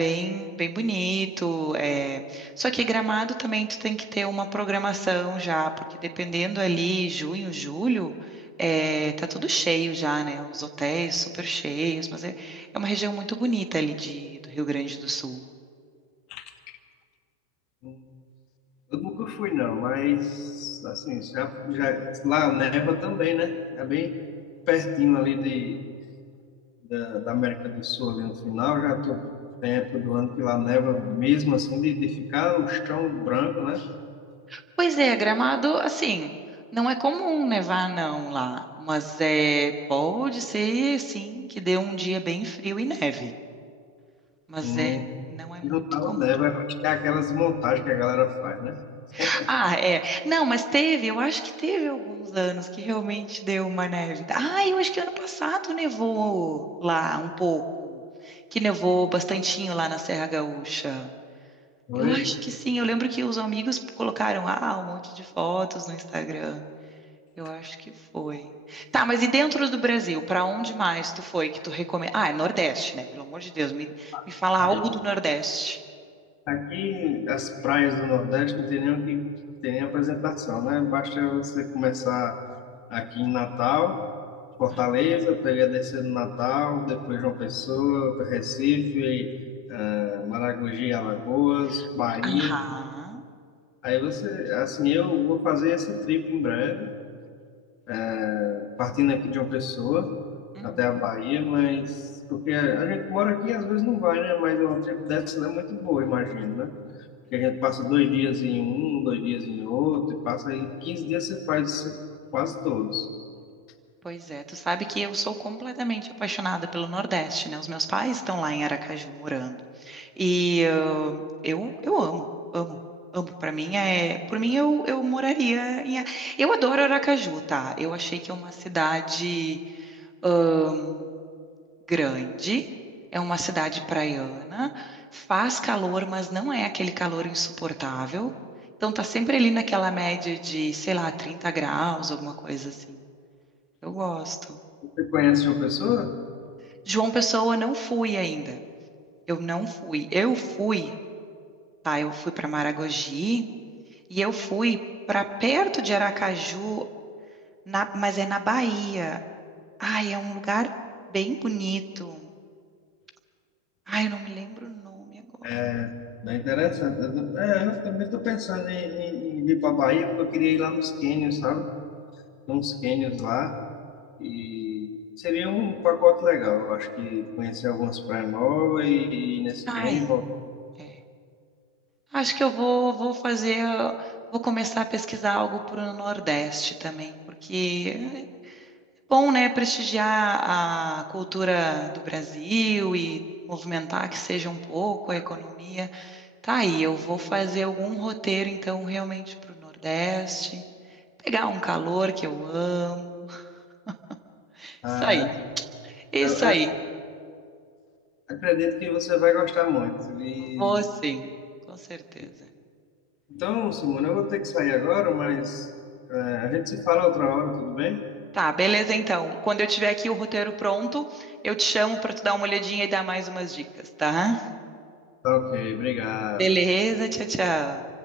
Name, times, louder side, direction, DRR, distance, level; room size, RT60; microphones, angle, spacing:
voice 1, 0.0-5.7 6.2-15.4 34.5-36.3 36.7-43.3 44.5-45.0 45.3-45.8 46.1-46.2 49.1-61.1 62.0-66.6 67.4-67.8 68.1-75.8 92.2-93.2 100.6-100.7 114.0-122.3 122.5-122.8 123.1-131.1 131.9-132.7 133.1-138.3 138.8-143.0 143.8-144.6 146.9-148.6 149.3-150.9 151.8-153.5 154.1-154.8 155.1-156.8 157.7-159.2 159.8-160.7 161.1-162.3 163.9-165.2 165.6-165.7 179.7-180.0 180.8-181.0 182.1-184.1 184.4-188.7 189.1-193.2 193.5-200.6 201.2-203.4 204.6-205.3 205.8-206.7 210.6-211.3 211.7-212.0 218.3-223.6 224.0-224.5 226.4-227.9, right 3 dB, 10° right, 7 dB, 1.7 m, -26 dB
voice 2, 18.9-24.1 24.7-25.8 26.9-29.3 29.6-33.9 44.6-45.0 45.6-48.8 49.2-49.5 61.9-62.2 74.1-74.2 74.6-74.8 76.5-79.3 79.6-82.4 82.9-84.0 84.6-89.3 89.7-92.6 93.8-96.9 97.9-100.1 100.6-106.7 107.3-112.0 112.3-113.1 144.8-146.1 165.4-165.9 166.2-171.7 172.5-173.5 174.2-180.2 204.8-205.3 206.2-206.5 208.3-210.8 212.2-212.3 213.3-215.7 216.1-218.0 225.2-226.5, left 10 dB, 40° left, 7 dB, 2.2 m, -25 dB
30.0 x 25.0 x 6.6 m, 2.2 s
figure-of-eight pair, 90°, 0 cm